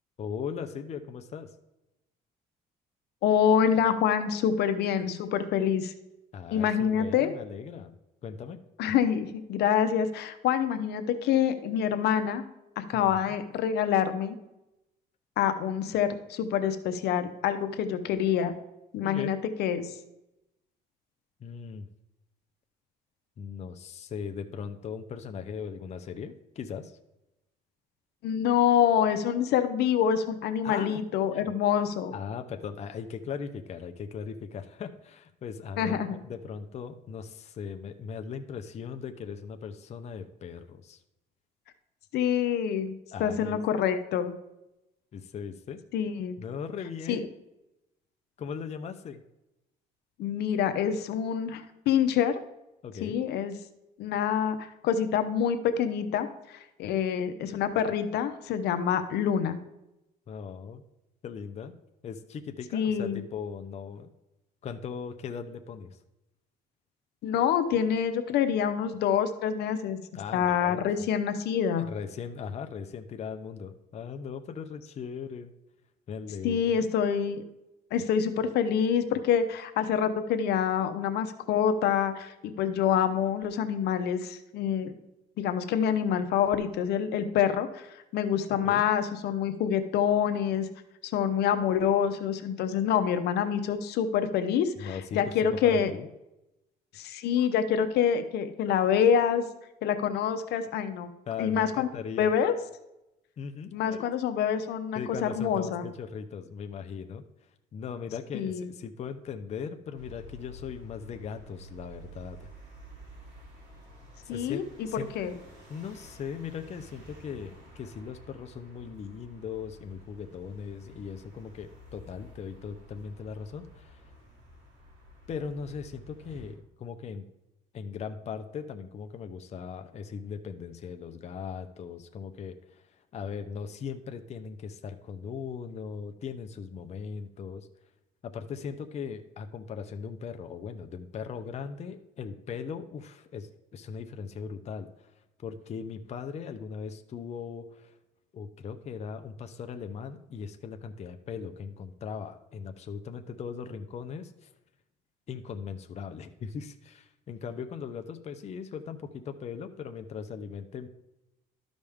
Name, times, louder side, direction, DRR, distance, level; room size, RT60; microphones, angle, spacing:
voice 1, 0.2-1.5 6.3-7.9 8.2-8.6 12.9-13.4 19.0-19.3 21.4-21.9 23.4-27.0 30.6-31.0 31.3-31.5 32.1-41.0 43.1-43.6 45.1-45.8 46.4-47.3 48.4-49.2 52.8-53.2 60.3-60.8 61.2-61.7 62.0-64.1 64.6-66.0 70.1-70.8 71.8-75.5 76.1-76.9 88.5-88.8 94.8-95.3 95.6-96.1 101.3-102.3 103.4-104.0 104.9-107.2 107.7-112.5 114.2-114.6 114.9-115.1 115.7-124.1 125.3-127.2 127.7-137.7 138.2-145.1 145.4-148.0 148.3-154.5 155.3-160.9, left 6 dB, 40° left, 7 dB, 0.6 m, -39 dB
voice 2, 3.2-5.9 6.5-7.3 8.8-12.4 12.8-14.4 15.4-18.5 18.9-19.9 28.2-32.1 35.8-36.2 42.1-44.3 45.9-46.4 47.1-47.2 50.2-52.4 53.0-53.5 54.0-59.6 62.7-63.2 67.2-70.0 70.3-71.9 76.4-77.4 77.9-84.9 85.4-90.7 91.0-95.9 96.9-99.4 99.8-101.1 101.4-101.9 102.2-102.5 103.7-105.9 108.3-108.7 114.3-114.9 115.1-115.3, left 8 dB, 75° left, 9 dB, 0.7 m, -26 dB
sound 1, 109.9-126.6, equal, 80° right, 3.3 m, -51 dB
12.5 x 5.1 x 3.5 m, 0.90 s
cardioid pair, 110°, 17 cm